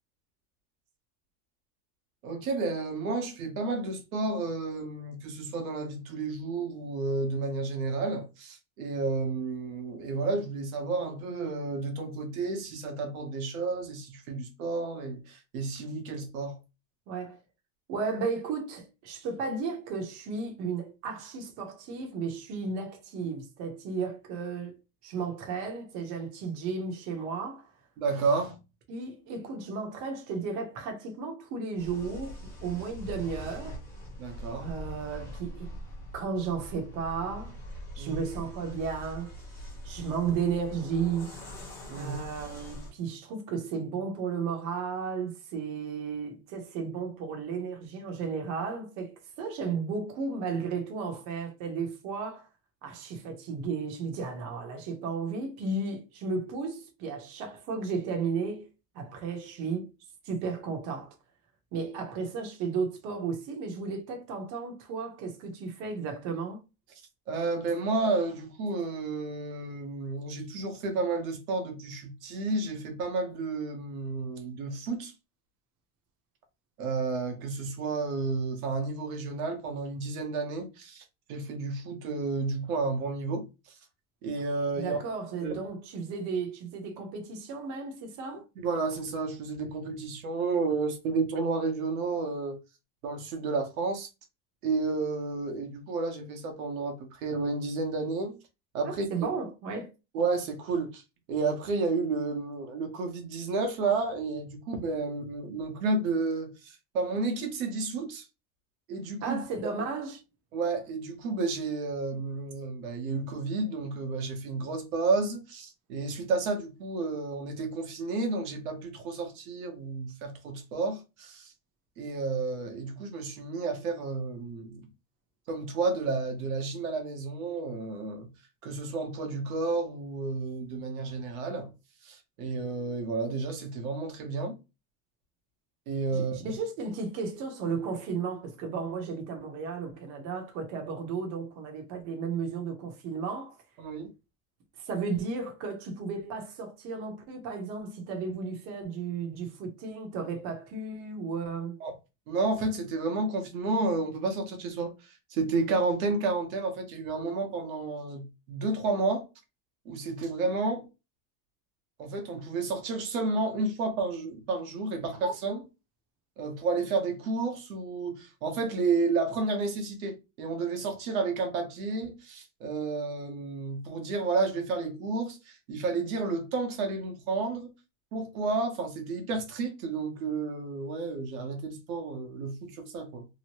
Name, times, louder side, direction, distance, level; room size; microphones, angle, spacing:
voice 1, 2.2-16.6 28.0-28.6 34.2-34.7 38.0-38.2 41.9-42.2 67.3-75.1 76.8-81.0 81.3-83.5 84.2-85.0 85.4-85.6 88.6-92.6 93.0-94.1 94.6-98.4 98.7-99.3 100.1-101.0 101.3-108.3 108.9-109.4 110.5-121.5 122.0-124.9 125.5-128.3 128.6-131.7 132.0-134.6 135.9-136.5 143.8-144.1 151.8-152.0 152.3-159.2 159.8-160.9 162.0-165.7 166.4-177.7 178.1-183.3, right 3 dB, 80° right, 1.0 m, -31 dB
voice 2, 17.1-17.4 17.9-24.8 25.0-27.7 28.9-32.3 32.6-33.8 34.6-35.7 36.1-37.5 37.9-39.3 39.8-41.4 41.9-52.5 52.8-58.7 58.9-59.9 60.2-61.1 61.7-66.6 84.8-88.4 98.8-99.9 109.2-110.2 136.1-143.6 144.8-151.8, right 5 dB, 40° right, 0.8 m, -34 dB
sound 1, 31.8-42.9, equal, 5° left, 1.0 m, -43 dB
3.0 x 2.1 x 2.9 m
supercardioid pair, 155°, 41 cm